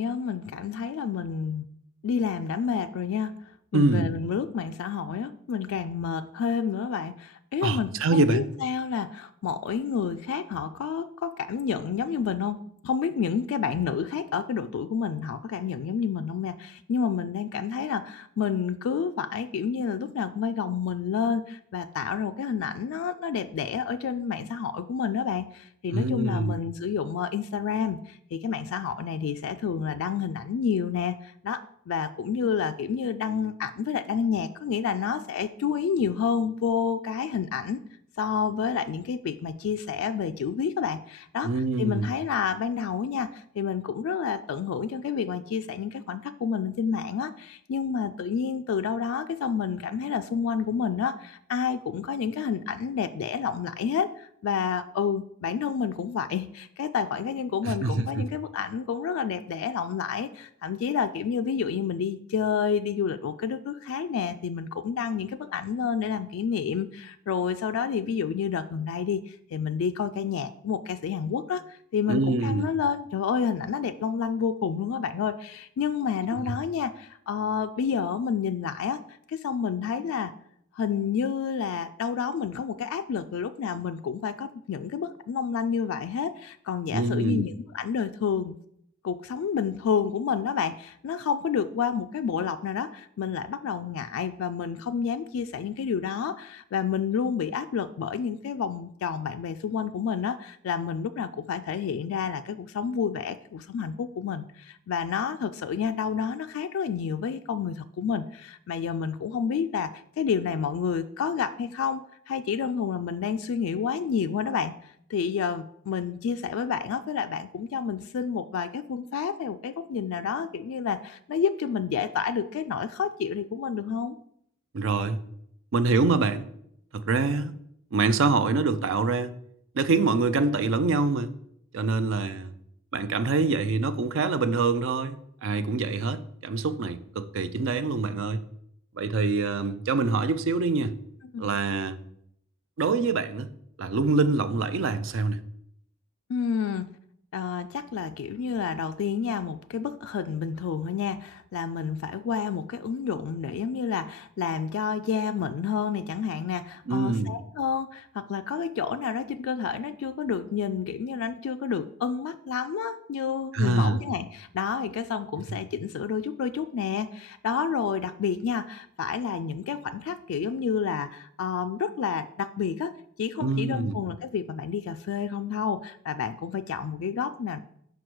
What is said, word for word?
Á, mình cảm thấy là mình đi làm đã mệt rồi nha, mình về Ừm. mình lướt mạng xã hội á, mình càng mệt thêm nữa á bạn. Ý là Ồ, mình sao vậy không biết bạn? sao là mỗi người khác họ có có cảm nhận giống như mình hông? Không biết những cái bạn nữ khác ở cái độ tuổi của mình họ có cảm nhận giống như mình hông nha? Nhưng mà mình đang cảm thấy là mình cứ phải, kiểu như là, lúc nào cũng phải gồng mình lên và tạo ra một cái hình ảnh nó nó đẹp đẽ ở trên mạng xã hội của mình á bạn. Thì nói chung là Ừm. mình sử dụng, ờ, Instagram, thì cái mạng xã hội này thì sẽ thường là đăng hình ảnh nhiều nè, đó, và cũng như là, kiểu như, đăng ảnh với lại đăng nhạc. Có nghĩa là nó sẽ chú ý nhiều hơn vô cái hình ảnh so với lại những cái việc mà chia sẻ về chữ viết á bạn. Đó, thì mình Ừm. thấy là ban đầu á nha, thì mình cũng rất là tận hưởng cho cái việc mà chia sẻ những cái khoảnh khắc của mình lên trên mạng á. Nhưng mà tự nhiên từ đâu đó cái xong mình cảm thấy là xung quanh của mình á, ai cũng có những cái hình ảnh đẹp đẽ lộng lẫy hết. Và, ừ, bản thân mình cũng vậy, cái tài khoản cá nhân của mình cũng có những cái bức ảnh cũng rất là đẹp đẽ lộng lẫy. Thậm chí là, kiểu như, ví dụ như mình đi chơi, đi du lịch một cái đất nước khác nè, thì mình cũng đăng những cái bức ảnh lên để làm kỷ niệm. Rồi sau đó thì ví dụ như đợt gần đây đi, thì mình đi coi ca nhạc của một ca sĩ Hàn Quốc á, thì mình cũng đăng nó Ừm. lên. Trời ơi, hình ảnh nó đẹp long lanh vô cùng luôn á bạn ơi. Nhưng mà đâu đó Ừm. nha, ờ, bây giờ á mình nhìn lại á, cái xong mình thấy là hình như là đâu đó mình có một cái áp lực là lúc nào mình cũng phải có những cái bức ảnh long lanh như vậy hết. Còn giả sử như những Ừm. bức ảnh đời thường, cuộc sống bình thường của mình á bạn, nó không có được qua một cái bộ lọc nào đó, mình lại bắt đầu ngại và mình không dám chia sẻ những cái điều đó. Và mình luôn bị áp lực bởi những cái vòng tròn bạn bè xung quanh của mình á, là mình lúc nào cũng phải thể hiện ra là cái cuộc sống vui vẻ, cái cuộc sống hạnh phúc của mình. Và nó thực sự nha, đâu đó nó khác rất là nhiều với cái con người thật của mình. Mà giờ mình cũng hông biết là cái điều này mọi người có gặp hay không? Hay chỉ đơn thuần là mình đang suy nghĩ quá nhiều thôi đó bạn? Thì giờ mình chia sẻ với bạn á, với lại bạn cũng cho mình xin một vài cái phương pháp hay một cái góc nhìn nào đó, kiểu như là, nó giúp cho mình giải tỏa được cái nỗi khó chịu này của mình được hông? Rồi, mình hiểu mà bạn. Thật ra á, mạng xã hội nó được tạo ra để khiến mọi người ganh tị lẫn nhau mà, cho nên là bạn cảm thấy vậy thì nó cũng khá là bình thường thôi, ai cũng vậy hết, cảm xúc này cực kỳ chính đáng luôn bạn ơi. Vậy thì, ờ, cho mình hỏi chút xíu đi nha, Ừm. là đối với bạn á, là lung linh lộng lẫy là làm sao nè? Ừm, ờ, chắc là, kiểu như là, đầu tiên á nha, một cái bức hình bình thường thôi nha, là mình phải qua một cái ứng dụng để, giống như là, làm cho da mịn hơn nè chẳng hạn nè, ờ, sáng Ừm. hơn, hoặc là có cái chỗ nào đó trên cơ thể nó chưa có được nhìn, kiểu như là, nó chưa có được ưng mắt lắm á, như người mẫu À. chẳng hạn. Đó, thì cái xong cũng sẽ chỉnh sửa đôi chút, đôi chút nè. Đó, rồi đặc biệt nha, phải là những cái khoảnh khắc, kiểu, giống như là, ờ, rất là đặc biệt á, chỉ không chỉ đơn thuần Ừm. là cái việc mà bạn đi cà phê không đâu, mà bạn cũng phải chọn một cái góc nào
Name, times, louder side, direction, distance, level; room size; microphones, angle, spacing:
voice 1, 0.0-1.7 2.0-3.4 3.7-37.8 38.2-41.5 41.8-80.3 80.8-88.6 89.0-109.9 110.2-114.7 115.1-124.2 141.3-141.5 146.3-146.9 147.3-172.9 173.2-177.6, left 7 dB, 85° left, 0.3 m, -29 dB
voice 2, 3.7-4.1 7.6-8.5 25.9-26.6 41.4-42.1 57.6-58.3 72.1-72.7 76.3-76.5 86.9-87.5 124.7-125.2 125.7-126.5 126.9-127.6 127.9-129.3 129.7-131.3 131.7-132.5 132.9-138.4 138.9-141.0 141.4-142.0 142.8-143.5 143.8-145.4 156.9-157.3 163.5-164.0 173.4-174.0, right 3 dB, 65° right, 0.5 m, -25 dB
5.0 x 4.7 x 6.1 m
head